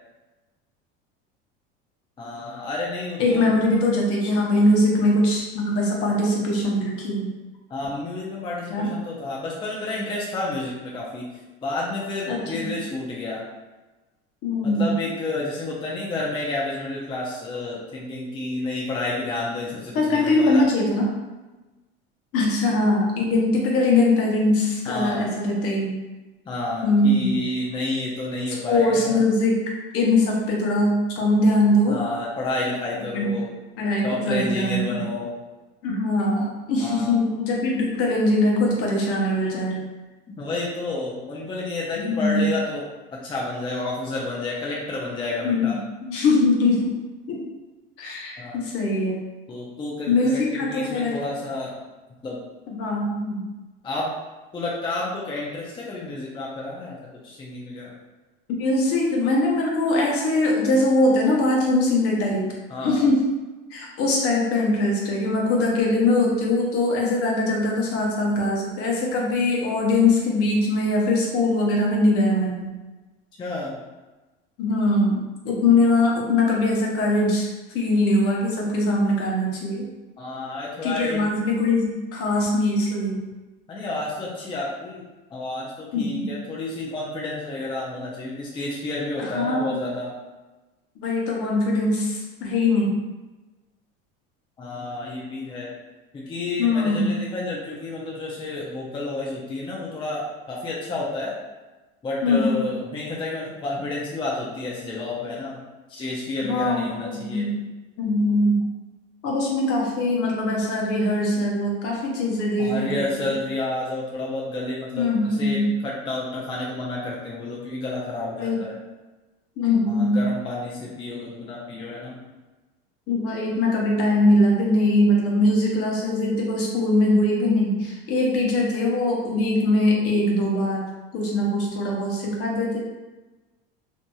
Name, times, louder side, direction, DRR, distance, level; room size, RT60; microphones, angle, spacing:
voice 1, 2.2-3.5 7.7-11.2 11.6-13.4 14.6-20.6 24.9-25.3 26.5-29.2 31.9-33.5 34.0-35.4 36.8-37.2 40.4-42.8 43.2-45.8 48.4-48.6 49.5-51.8 52.2-52.4 53.8-54.1 54.5-57.9 62.7-63.0 73.4-73.8 80.2-81.4 83.7-85.0 85.3-90.1 94.6-95.7 96.1-101.3 102.0-105.6 105.9-107.5 112.6-118.8 119.9-122.2, left 2 dB, 15° left, -4 dB, 0.5 m, -30 dB
voice 2, 3.2-7.3 8.7-8.9 12.3-12.7 14.4-15.0 19.9-21.1 22.3-26.0 26.8-27.4 28.7-29.6 29.9-32.0 33.1-33.4 33.8-35.0 35.8-39.8 42.0-42.4 45.4-45.7 46.0-46.9 47.3-47.4 48.0-49.2 50.1-51.2 52.7-53.4 58.6-62.5 62.8-63.2 63.7-72.7 74.6-79.9 80.8-83.2 85.9-86.3 89.2-89.8 91.0-93.0 96.6-97.2 102.2-102.6 106.4-107.6 108.0-108.6 109.2-113.3 114.9-115.7 118.4-118.6 119.6-120.2 123.1-130.8 131.1-132.8, left 2 dB, 50° left, -2 dB, 0.8 m, -22 dB
2.7 x 2.7 x 2.2 m, 1.2 s
supercardioid pair, 105°, 30 cm